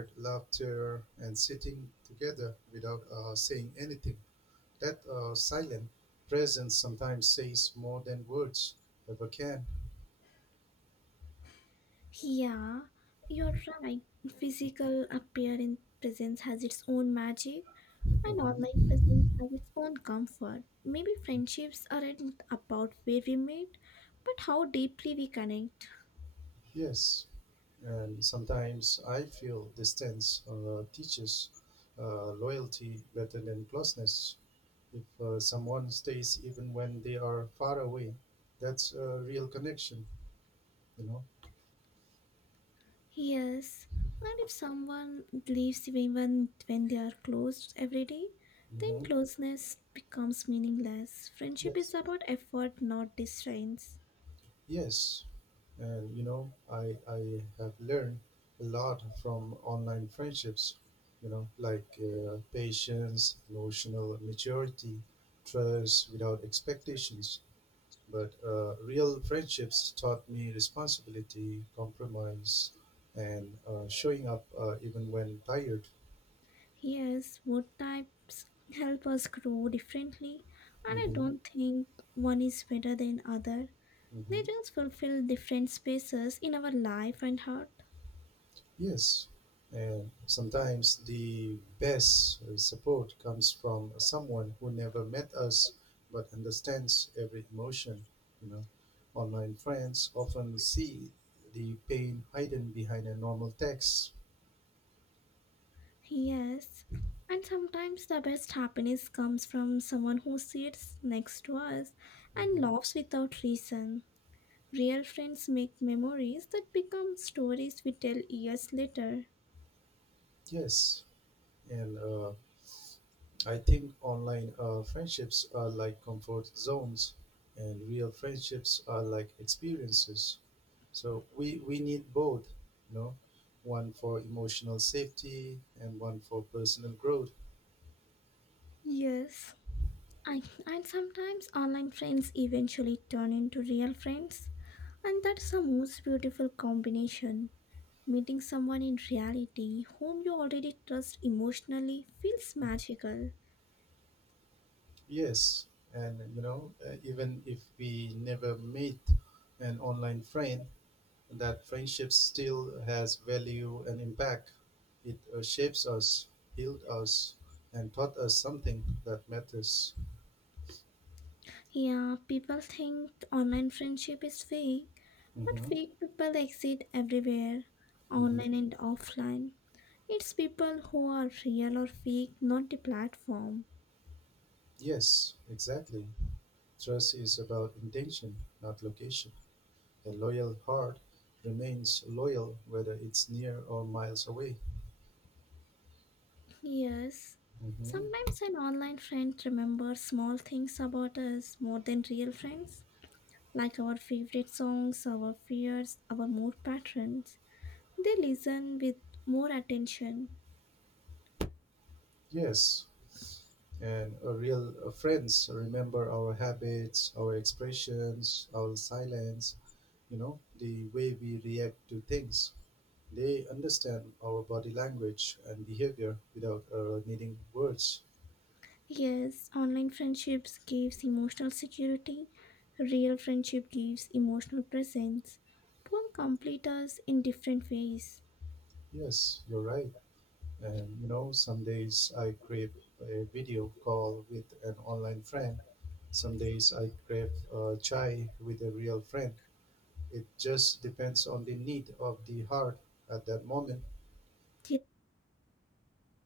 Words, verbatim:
laughter, and sitting together without uh, saying anything. That uh, silent presence sometimes says more than words ever can. Yeah, you're right. Physical appearance presence has its own magic, and online presence has its own comfort. Maybe friendships aren't about where we meet, but how deeply we connect. Yes, and sometimes I feel distance uh, teaches uh, loyalty better than closeness. If uh, someone stays even when they are far away, that's a real connection, you know. Yes, and if someone leaves even when they are close every day, then Hmm. closeness becomes meaningless. Friendship is Yes. about effort, not distance. Yes, and you know, I I have learned a lot from online friendships. You know, like uh, patience, emotional maturity, trust without expectations. But uh, real friendships taught me responsibility, compromise, and uh, showing up uh, even when tired. Yes, both types help us grow differently, and I Hmm. don't think one is better than other. They Hmm. just fulfill different spaces in our life and heart. Yes, and sometimes the best uh, support comes from someone who never met us but understands every emotion. You know, online friends often see the pain hidden behind a normal text. Yes, and sometimes the best happiness comes from someone who sits next to us and Mhm. laughs without reason. Real friends make memories that become stories we tell years later. Yes, and uh, I think online uh, friendships are like comfort zones, and real friendships are like experiences. So we we need both, you know, one for emotional safety and one for personal growth. Yes, I, and sometimes online friends eventually turn into real friends, and that's the most beautiful combination. Meeting someone in reality whom you already trust emotionally feels magical. Yes, and you know, uh, even if we never meet an online friend, that friendship still has value and impact. It uh, shapes us, healed us, and taught us something that matters. Yeah, people think online friendship is fake, but Hmm. fake people exist everywhere, Hmm. online and offline. It's people who are real or fake, not the platform. Yes, exactly. Trust is about intention, not location. A loyal heart remains loyal whether it's near or miles away. Yes. Hmm. Sometimes an online friend remembers small things about us more than real friends, like our favorite songs, our fears, our mood patterns. They listen with more attention. Yes, and a real uh, friends remember our habits, our expressions, our silence, you know, the way we react to things. They understand our body language and behavior without uh, needing words. Yes, online friendships gives emotional security. Real friendship gives emotional presence. Both complete us in different ways. Yes, you're right. And you know, some days I crave a video call with an online friend. Some days I crave a chai with a real friend. It just depends on the need of the heart at that moment.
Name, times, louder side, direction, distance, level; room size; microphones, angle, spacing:
voice 1, 0.0-1.9 2.2-4.2 4.8-5.9 6.3-8.7 9.1-9.6 13.4-13.6 18.0-19.4 26.7-27.2 27.8-31.5 32.0-34.3 34.9-38.1 38.6-40.0 41.0-41.2 43.9-44.2 48.7-49.1 51.6-51.9 54.7-55.2 55.8-58.2 58.6-60.7 61.2-65.0 65.4-67.4 68.1-72.7 73.1-75.8 80.9-81.3 84.1-84.5 88.8-89.3 89.7-95.8 96.1-98.0 98.4-98.6 99.1-101.1 101.5-104.1 106.9-107.1 112.3-112.7 120.5-121.0 121.6-122.3 122.6-123.0 123.4-127.1 127.5-130.4 130.9-132.5 132.9-133.1 133.6-137.3 139.7-139.9 155.1-155.6 155.9-159.2 159.6-160.6 161.3-164.4 165.0-166.3 166.6-167.3 167.7-169.9 170.7-170.8 175.3-175.7 178.1-178.4 184.8-186.3 186.8-189.3 190.0-191.0 191.4-194.8 197.6-198.1 212.3-212.9 213.1-213.4 213.8-219.5 220.1-222.5 223.1-228.0 238.9-239.9 240.6-242.7 243.0-245.6 246.1-249.3 250.1-252.7 253.1-253.8, right 2 dB, 35° right, 1.2 m, -35 dB
voice 2, 12.1-12.9 13.3-15.8 16.0-17.6 18.2-19.2 19.8-26.0 43.2-43.7 44.2-48.3 48.8-49.7 50.1-53.8 73.9-74.0 76.8-78.1 78.7-81.8 82.2-83.7 84.3-87.7 106.1-106.6 107.3-110.8 111.0-114.0 114.7-119.2 138.8-139.5 140.2-144.4 144.6-147.5 148.1-153.3 171.4-174.9 175.5-177.6 178.1-179.5 180.1-183.6 196.6-197.3 197.9-202.7 203.5-207.2 207.6-208.9 209.3-210.3 228.6-232.5 232.8-235.2 235.9-238.1 254.6-254.8, left 4 dB, 55° left, 0.4 m, -35 dB
4.1 x 2.1 x 2.4 m
head